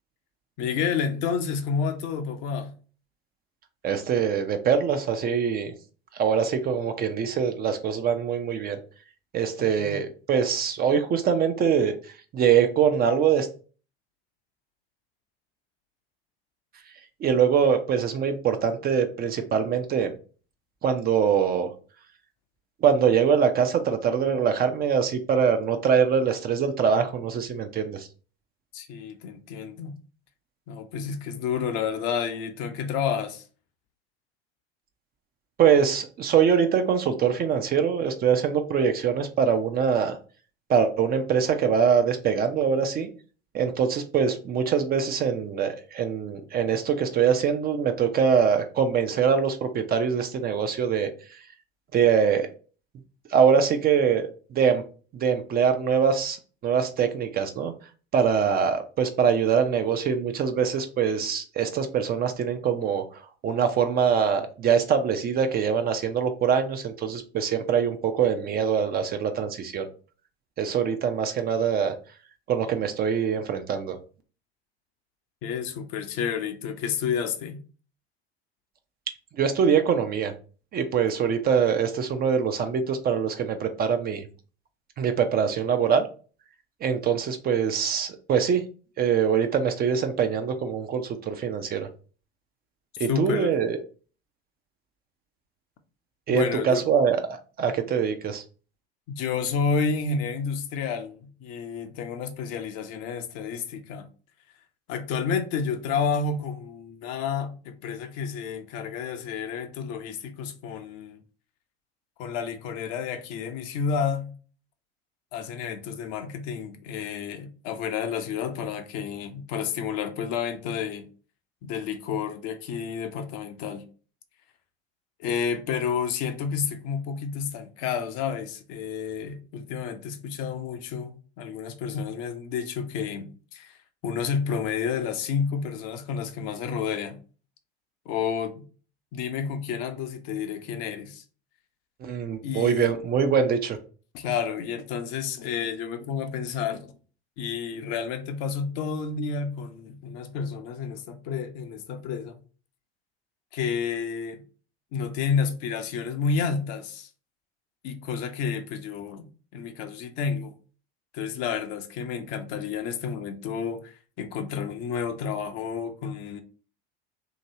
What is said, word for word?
Miguel, entonces, ¿cómo va todo, papá? Este, de perlas, así, ahora sí como quien dice, las cosas van muy, muy bien. Este, pues hoy justamente llegué con algo de... Y luego, pues es muy importante principalmente cuando, cuando llego a la casa tratar de relajarme así para no traerle el estrés del trabajo, no sé si me entiendes. Sí, te entiendo. No, pues es que es duro, la verdad. ¿Y tú en qué trabajas? Pues soy ahorita consultor financiero, estoy haciendo proyecciones para una, para una empresa que va despegando ahora sí. Entonces, pues muchas veces en, eh, en, en esto que estoy haciendo me toca convencer a los propietarios de este negocio de, de ahora sí que de, de emplear nuevas, nuevas técnicas, ¿no? Para, pues, para ayudar al negocio y muchas veces, pues, estas personas tienen como una forma ya establecida que llevan haciéndolo por años, entonces, pues, siempre hay un poco de miedo al hacer la transición. Eso ahorita más que nada con lo que me estoy enfrentando. Es súper chévere. ¿Y tú qué estudiaste? Yo estudié economía y pues ahorita este es uno de los ámbitos para los que me prepara mi, mi preparación laboral. Entonces, pues, pues sí, eh, ahorita me estoy desempeñando como un consultor financiero. ¿Y tú, Súper. eh, en tu Bueno, yo, caso, a, a qué te dedicas? yo soy ingeniero industrial y tengo una especialización en estadística. Actualmente yo trabajo con una empresa que se encarga de hacer eventos logísticos con, con la licorera de aquí de mi ciudad. Hacen eventos de marketing eh, afuera de la ciudad para que, para estimular pues la venta de, del licor de aquí departamental. Eh, pero siento que estoy como un poquito estancado, ¿sabes? Eh, últimamente he escuchado mucho, algunas personas me han dicho que uno es el promedio de las cinco personas con las que más se rodea. O dime con quién andas y te diré quién eres. Mm, muy bien, Y muy buen dicho. claro, y entonces eh, yo me pongo a pensar y realmente paso todo el día con unas personas en esta, pre- en esta presa que no tienen aspiraciones muy altas y cosa que pues yo en mi caso sí tengo. Entonces la verdad es que me encantaría en este momento encontrar un nuevo trabajo con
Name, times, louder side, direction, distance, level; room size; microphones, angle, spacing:
voice 1, 0.6-2.7 9.6-10.0 28.7-30.0 30.7-33.4 75.4-77.6 93.1-93.5 96.3-96.9 99.2-104.1 104.9-111.2 112.2-114.3 115.3-121.1 121.6-123.9 125.2-133.8 134.0-137.2 138.1-138.6 139.1-141.2 142.4-142.9 144.1-146.9 147.4-152.4 153.5-154.4 154.9-157.1 157.8-160.5 161.1-166.4, left 6 dB, 50° left, 0.6 m, -30 dB
voice 2, 3.8-5.7 6.1-8.8 9.3-11.9 12.3-13.5 17.2-20.1 20.8-21.7 22.8-28.1 35.6-40.2 40.7-43.1 43.5-51.1 51.9-52.5 53.3-54.8 55.1-56.4 56.6-57.7 58.1-63.0 63.4-69.9 70.6-71.9 72.5-74.0 79.4-80.3 80.7-84.3 85.0-86.0 86.8-88.6 89.0-91.9 93.0-93.8 96.3-97.2 97.6-98.4 142.0-143.8, right 7 dB, 30° right, 0.5 m, -23 dB
2.9 x 2.8 x 2.7 m
figure-of-eight pair, 70°, 33 cm